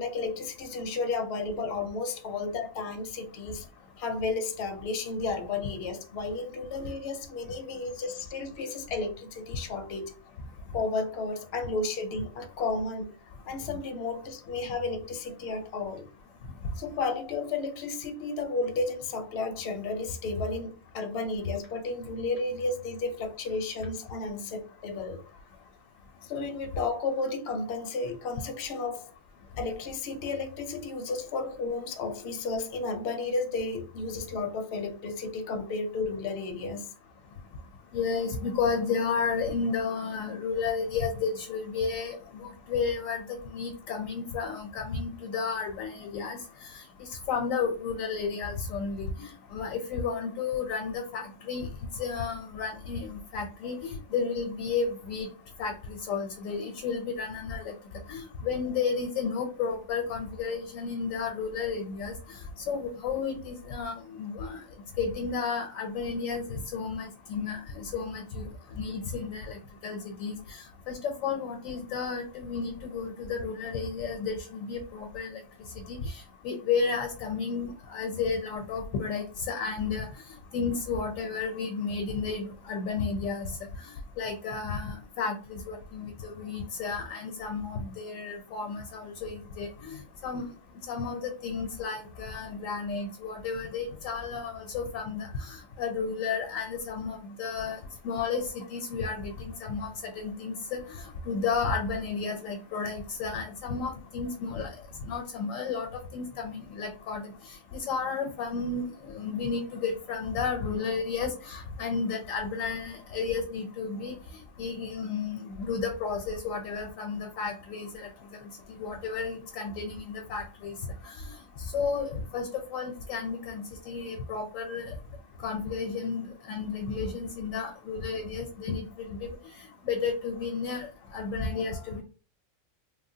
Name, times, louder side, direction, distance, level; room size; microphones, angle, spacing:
voice 1, 0.0-3.6 4.0-10.1 10.7-13.1 13.5-16.1 16.8-25.2 26.3-29.1 29.6-36.9 89.9-90.4 104.9-105.0, left 3 dB, 65° left, 0.7 m, -33 dB
voice 2, 37.9-43.2 43.5-46.4 47.3-51.7 52.0-55.3 55.6-57.7 58.1-62.1 62.7-64.6 65.0-68.5 68.8-70.4 70.9-75.4 75.9-80.1 80.5-83.5 84.2-90.0 90.2-90.4 90.9-97.8 98.0-99.3 99.6-99.9 100.2-100.8 101.3-104.7 105.1-107.2 107.7-114.1 114.6-118.1 118.8-120.7 121.1-121.2 121.7-124.9 125.4-129.3 129.8-130.9 131.1-132.0, left 5 dB, 85° left, 1.0 m, -32 dB
3.1 x 2.0 x 2.7 m
omnidirectional pair, 1.3 m